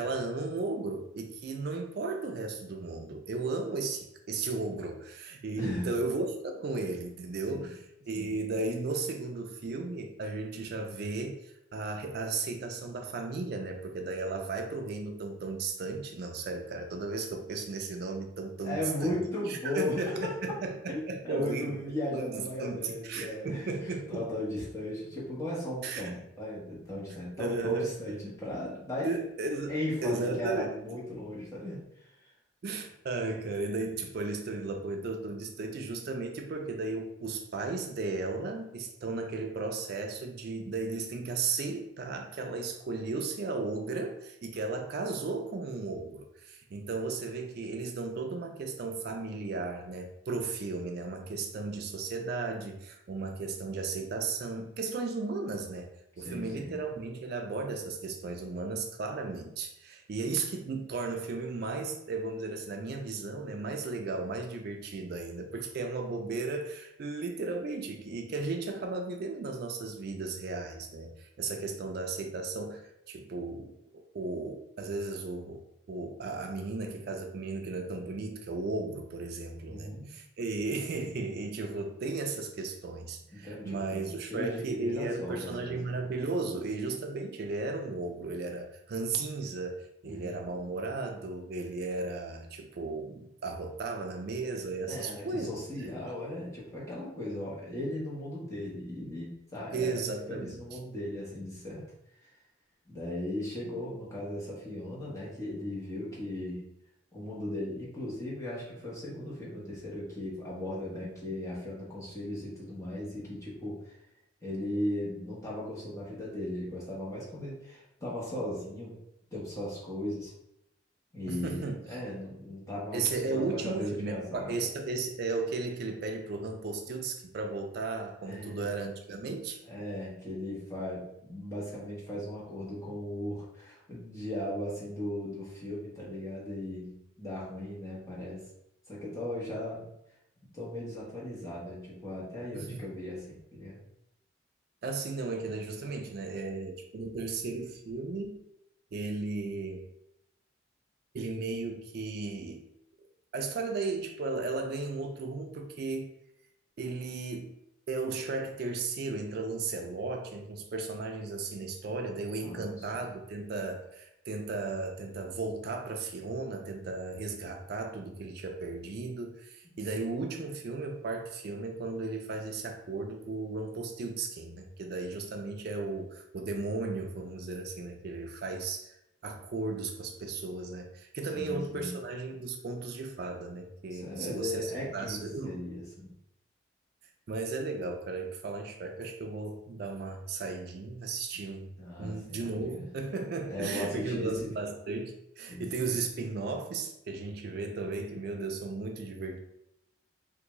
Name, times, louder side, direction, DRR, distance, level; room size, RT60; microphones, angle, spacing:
voice 1, 0.0-11.4 11.7-19.2 19.5-21.8 22.1-24.3 25.8-26.1 27.4-27.9 29.0-29.7 30.0-30.7 32.6-55.9 56.2-73.7 74.1-75.6 75.9-95.5 95.8-95.9 99.7-100.6 121.3-121.8 122.9-129.6 142.5-142.8 144.8-148.4 148.9-149.9 151.1-152.6 153.3-156.1 156.8-157.5 157.9-179.0 179.2-185.6 187.3-191.7 192.0-199.4, right 3 dB, 55° right, 4 dB, 0.4 m, -35 dB
voice 2, 5.6-5.9 7.5-7.7 8.1-8.3 18.6-20.3 20.9-29.1 29.7-32.3 56.2-56.8 79.6-80.1 83.3-85.8 90.0-90.4 94.9-101.8 102.2-102.3 102.9-106.6 107.1-114.0 114.4-119.0 119.3-120.3 121.1-124.6 128.2-128.7 129.6-138.5 138.9-139.9 140.5-143.8 162.4-162.6 169.6-169.9 181.3-181.9 183.9-186.1 191.8-192.9 193.5-194.3 195.5-195.6 195.9-196.0, left 1 dB, 15° left, -6 dB, 1.0 m, -37 dB
3.4 x 2.6 x 3.0 m, 0.82 s
head